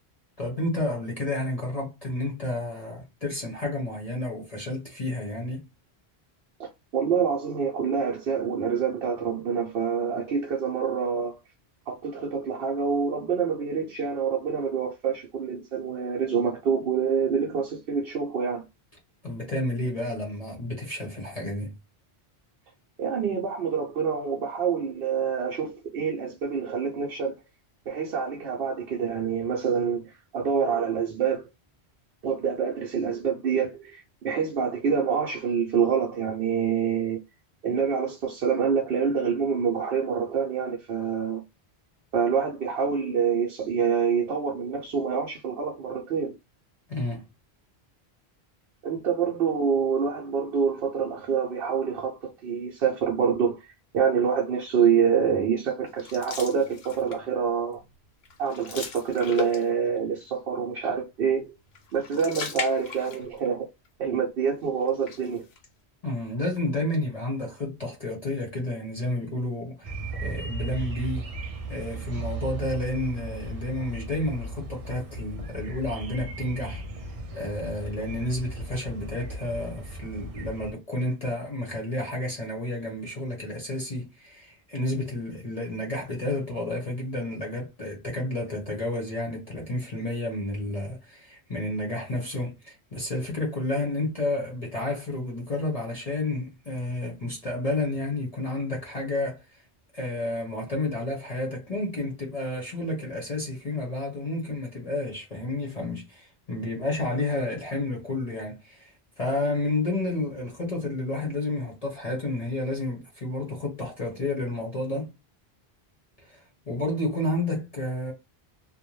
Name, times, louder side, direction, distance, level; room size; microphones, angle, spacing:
voice 1, 0.4-5.7 19.2-21.7 46.9-47.3 66.0-69.9 70.2-71.3 71.7-76.8 77.3-99.6 99.9-108.9 109.2-115.1 116.2-118.1, left 2 dB, 40° left, 0.8 m, -31 dB
voice 2, 6.6-11.3 11.9-18.6 23.0-27.4 27.9-31.4 32.2-37.2 37.6-41.4 42.1-46.3 48.8-57.8 58.4-61.5 61.9-63.7 64.0-65.5, right 6 dB, 65° right, 0.8 m, -26 dB
Splashing Water on Face over Sink, 56.0-57.3 57.7-57.9 58.2-60.0 61.7-63.5 63.8-63.9 64.8-65.7, left 5 dB, 75° left, 1.0 m, -37 dB
sound 1, 69.8-80.7, right 2 dB, 45° right, 0.4 m, -36 dB
2.5 x 2.1 x 3.0 m
omnidirectional pair, 1.1 m